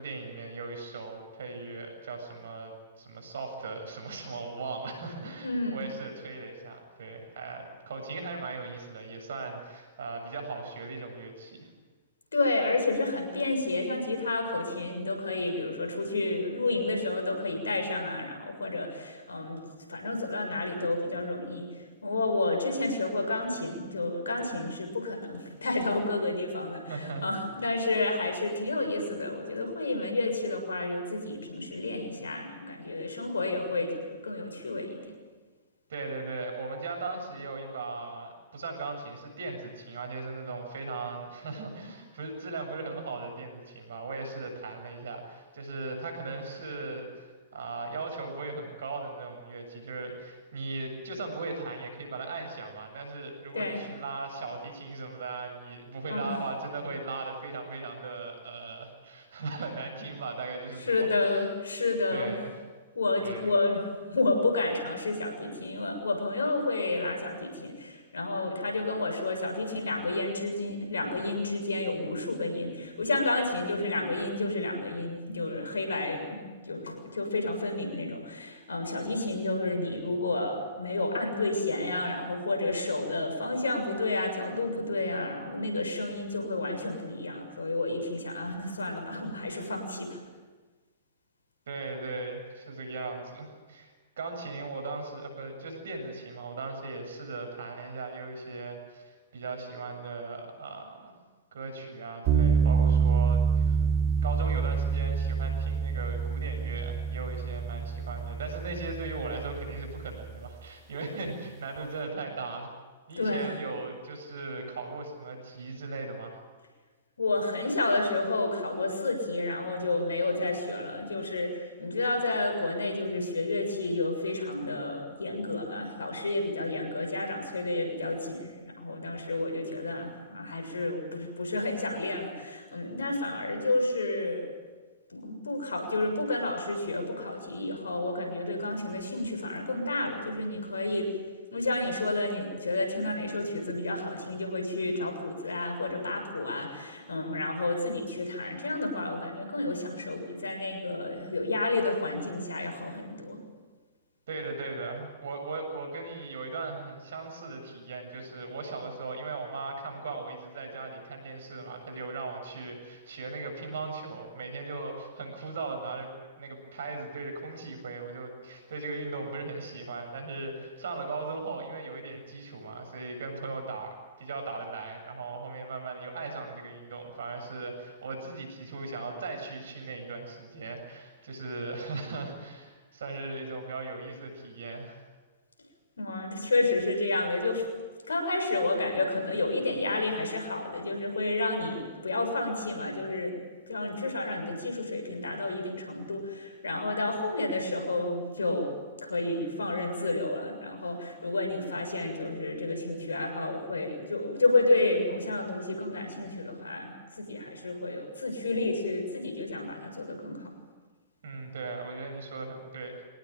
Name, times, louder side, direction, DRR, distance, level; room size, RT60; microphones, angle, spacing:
voice 1, 0.0-11.7 26.8-27.3 35.9-61.5 62.1-62.5 63.2-63.5 91.7-101.2 101.5-103.8 104.2-112.7 113.1-116.4 154.3-166.1 166.4-185.0 211.2-213.0, right 3 dB, 75° right, 4 dB, 7.7 m, -38 dB
voice 2, 5.4-5.8 12.3-19.6 19.9-35.1 53.5-53.8 56.1-56.4 60.9-62.3 63.0-90.2 113.2-113.5 117.2-134.5 135.1-141.1 141.5-153.4 186.0-187.6 188.1-198.7 199.0-210.5, left 2 dB, 90° left, 3 dB, 7.0 m, -30 dB
sound 1, 102.3-110.4, right 6 dB, 45° right, 3.8 m, -27 dB
25.0 x 19.0 x 9.1 m, 1.4 s
hypercardioid pair, 120°, 0 cm